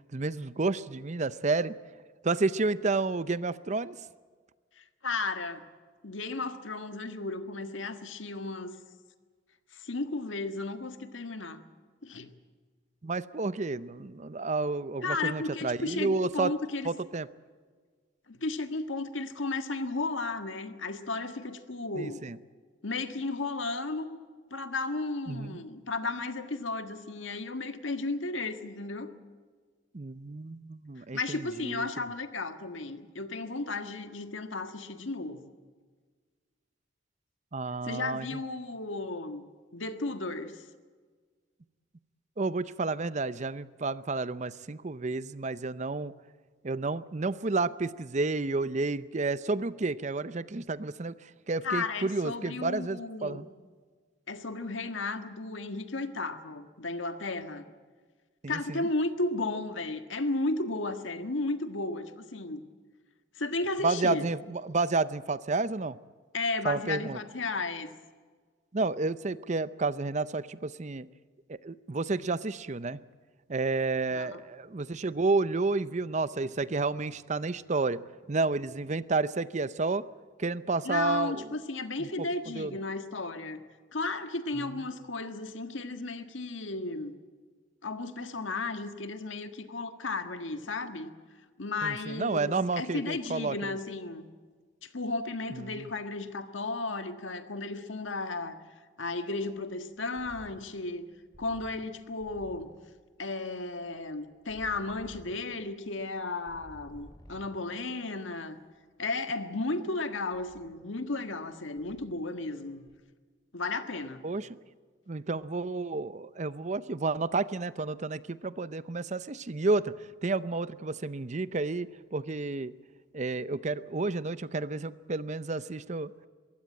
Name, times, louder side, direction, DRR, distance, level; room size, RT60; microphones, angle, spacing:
voice 1, 0.1-1.7 2.2-4.0 13.0-16.5 16.8-17.3 22.0-22.4 25.3-25.6 29.9-32.0 37.5-38.4 42.4-46.1 46.6-51.1 51.5-53.5 58.4-58.9 63.8-66.0 66.6-67.2 68.7-71.1 71.5-73.0 73.5-78.0 78.3-80.0 80.4-81.5 82.0-82.3 82.6-82.7 84.6-84.7 91.8-93.6 95.5-95.9 114.2-114.5 115.1-122.7 123.1-126.1, right 3 dB, 40° right, 16 dB, 0.6 m, -31 dB
voice 2, 4.8-5.6 6.0-8.8 9.7-11.6 12.0-12.3 15.0-16.9 18.3-22.2 22.8-24.2 24.5-29.1 31.1-35.5 37.8-40.6 51.6-53.5 54.3-57.7 58.5-62.6 63.4-64.3 66.3-67.9 74.1-74.4 80.8-83.6 83.9-87.1 87.8-91.1 91.6-94.3 94.8-98.6 99.0-101.1 101.4-102.7 103.2-108.6 109.0-112.9 113.5-114.2, left 3 dB, 90° left, 8 dB, 1.6 m, -34 dB
sound 1, 99.4-108.4 110.3-111.5 111.8-112.9, equal, 20° left, 2.6 m, -55 dB
22.5 x 16.0 x 9.0 m, 1.5 s
head